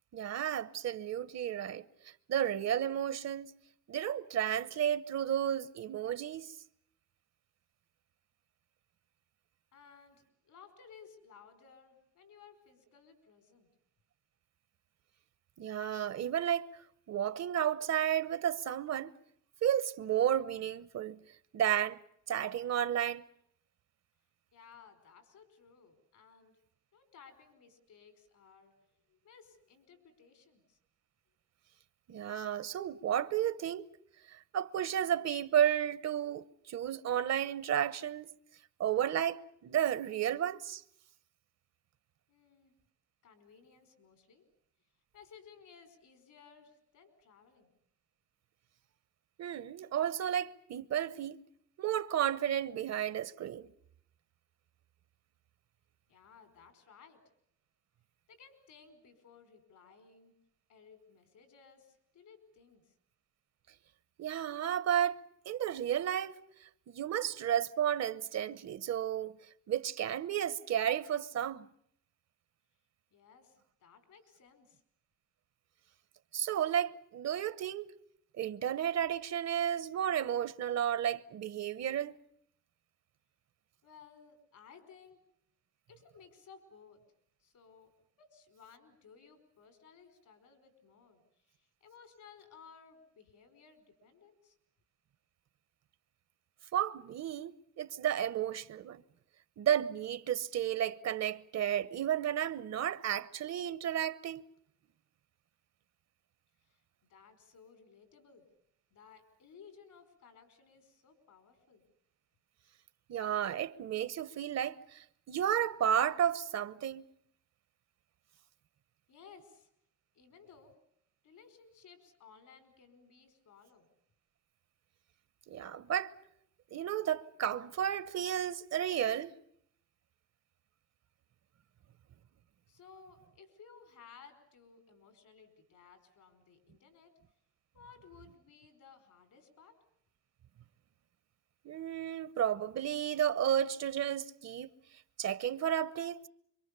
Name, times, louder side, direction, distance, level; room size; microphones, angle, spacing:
voice 1, 0.1-1.8 2.3-3.5 3.9-6.5 15.6-19.1 19.6-21.2 21.5-22.0 22.3-23.2 32.1-33.9 34.3-38.3 38.8-40.8 49.4-51.4 51.8-53.7 64.2-66.4 66.9-69.4 69.7-71.7 76.3-77.9 78.4-82.2 96.7-99.0 99.6-104.4 113.1-117.0 125.5-126.1 126.7-129.4 141.6-144.7 145.2-146.2, right 10 dB, 60° right, 1.0 m, -32 dB
voice 2, 9.7-13.7 24.5-26.6 26.9-28.8 29.1-30.8 42.3-42.7 43.2-44.4 45.1-47.7 56.1-57.2 58.3-60.3 60.7-62.9 73.1-74.8 83.8-85.2 85.9-87.0 87.4-87.9 88.2-94.5 106.6-106.8 107.1-108.4 108.9-111.8 119.1-119.7 120.1-120.7 121.2-123.9 132.7-137.1 137.7-139.8, left 6 dB, 75° left, 4.9 m, -58 dB
26.5 x 24.5 x 6.9 m
cardioid pair, 90°, 30 cm